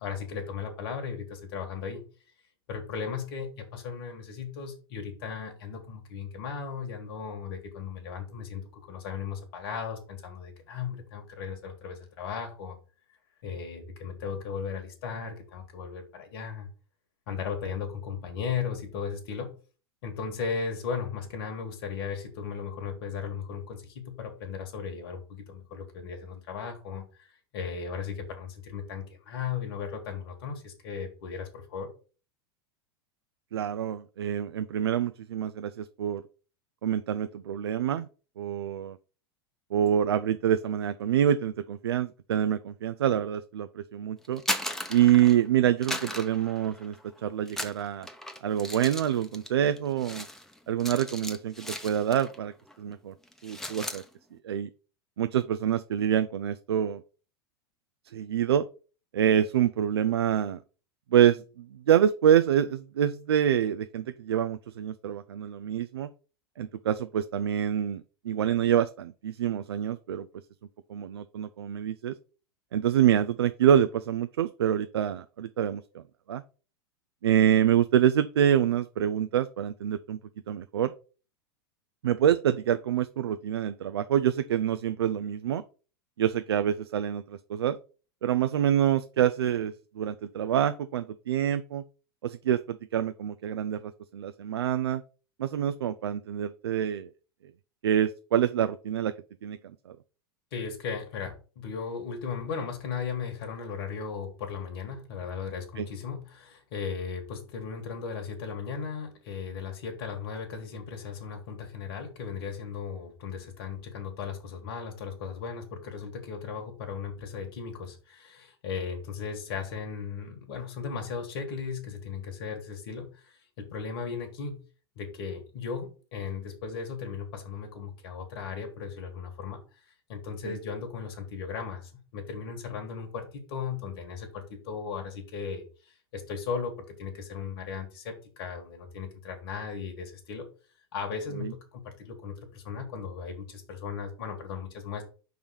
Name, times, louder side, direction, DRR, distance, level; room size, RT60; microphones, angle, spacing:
voice 1, 0.0-2.0 2.7-12.8 13.4-16.7 17.3-19.5 20.0-31.9 100.5-124.6 125.0-129.6 130.1-140.5 140.9-145.0, left 6 dB, 60° left, 3 dB, 1.5 m, -36 dB
voice 2, 33.5-36.2 36.8-38.1 38.4-39.0 39.7-44.4 44.9-48.1 48.4-50.3 50.7-53.1 53.4-54.0 54.4-54.7 55.2-57.0 58.1-58.7 59.1-60.6 61.1-66.1 66.6-70.3 70.9-72.2 72.7-75.8 76.3-76.4 77.2-80.2 80.5-80.9 82.0-85.6 86.2-87.8 88.2-91.8 92.2-95.0 95.4-97.1 97.8-99.1 99.4-99.6 99.9-100.0 105.8-105.9 130.4-130.6 141.4-141.5, right 10 dB, 75° right, 11 dB, 0.4 m, -26 dB
sound 1, 44.2-45.5 45.8-47.1 47.5-52.4 52.7-52.9 53.2-54.0, left 1 dB, 5° left, 0.8 m, -37 dB
5.5 x 3.5 x 5.8 m, 0.36 s
hypercardioid pair, 90°, 13 cm